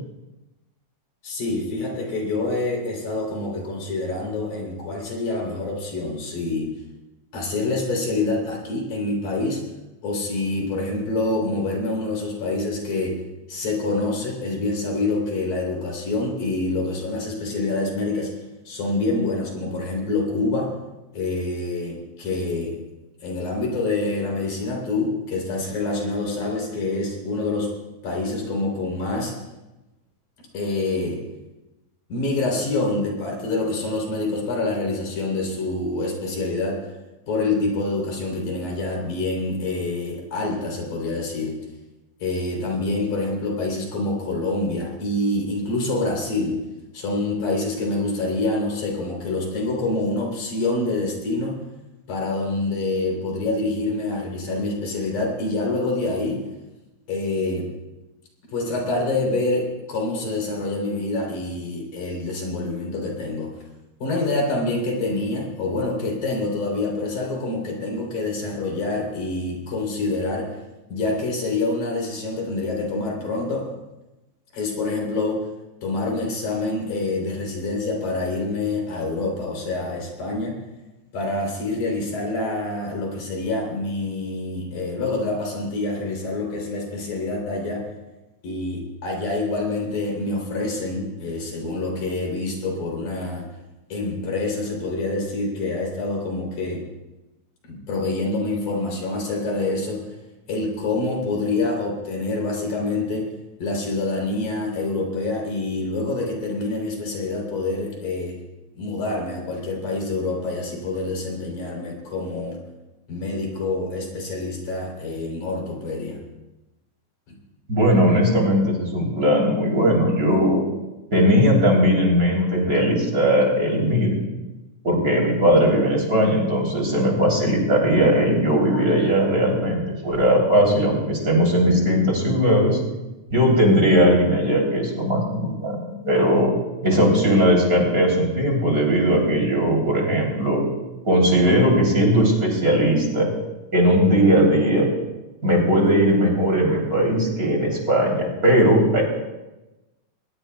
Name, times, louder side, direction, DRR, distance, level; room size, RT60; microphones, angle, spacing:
voice 1, 1.2-6.7 7.3-9.6 10.0-13.2 13.5-18.3 18.7-20.7 21.1-22.8 23.2-27.7 28.0-29.3 30.5-31.2 32.1-36.9 37.3-41.6 42.2-46.6 46.9-51.6 52.1-56.4 57.1-57.7 58.5-63.5 64.0-70.6 70.9-73.7 74.5-75.5 75.8-80.6 81.1-87.9 88.4-93.5 93.9-96.8 97.6-100.2 100.5-103.3 103.6-108.4 108.8-112.6 113.1-116.2, left 2 dB, 85° left, -1 dB, 5.0 m, -26 dB
voice 2, 117.7-120.6 121.1-124.2 124.8-132.8 133.3-136.5 136.8-140.6 141.1-143.3 143.7-144.9 145.4-149.0, equal, 30° right, -1 dB, 3.6 m, -18 dB
21.5 x 20.5 x 2.3 m, 1.0 s
omnidirectional pair, 3.5 m